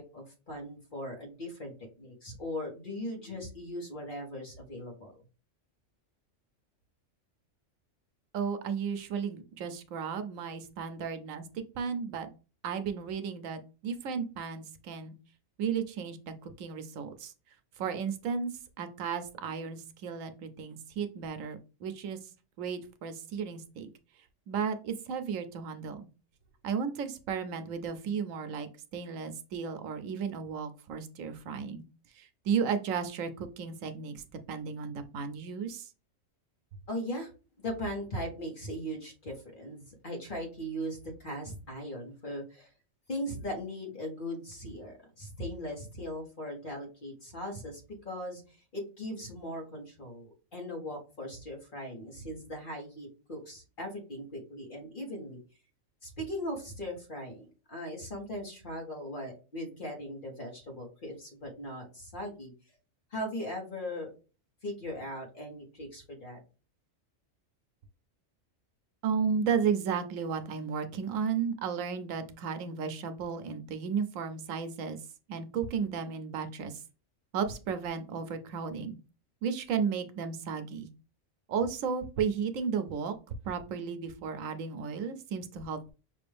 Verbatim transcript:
of pan for a different techniques, or do you just use whatever's available? Oh, I usually just grab my standard nonstick pan, but I've been reading that different pans can really change the cooking results. For instance, a cast iron skillet retains heat better, which is great for searing steak, but it's heavier to handle. I want to experiment with a few more like stainless steel or even a wok for stir frying. Do you adjust your cooking techniques depending on the pan you use? Oh yeah, the pan type makes a huge difference. I try to use the cast iron for things that need a good sear, stainless steel for delicate sauces because it gives more control, and a wok for stir frying since the high heat cooks everything quickly and evenly. Speaking of stir frying, I sometimes struggle wi- with getting the vegetable crisp but not soggy. Have you ever figured out any tricks for that? Um, that's exactly what I'm working on. I learned that cutting vegetable into uniform sizes and cooking them in batches helps prevent overcrowding, which can make them soggy. Also, preheating the wok properly before adding oil seems to help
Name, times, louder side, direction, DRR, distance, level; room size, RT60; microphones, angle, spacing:
voice 1, 0.0-5.1 36.9-37.3 37.6-42.7 43.1-48.4 48.7-55.4 56.0-62.5 63.1-64.1 64.6-66.4, equal, 40° left, 0 dB, 1.5 m, -39 dB
voice 2, 8.3-12.3 12.6-15.1 15.6-17.3 17.8-18.5 18.8-22.2 22.6-23.9 24.5-26.1 26.6-31.8 32.2-34.2 34.5-35.9 69.0-75.0 75.3-76.8 77.3-79.0 79.4-80.9 81.5-83.1 83.4-85.9, right 6 dB, 85° right, 9 dB, 1.1 m, -34 dB
5.5 x 2.5 x 3.4 m, 0.33 s
omnidirectional pair, 1.3 m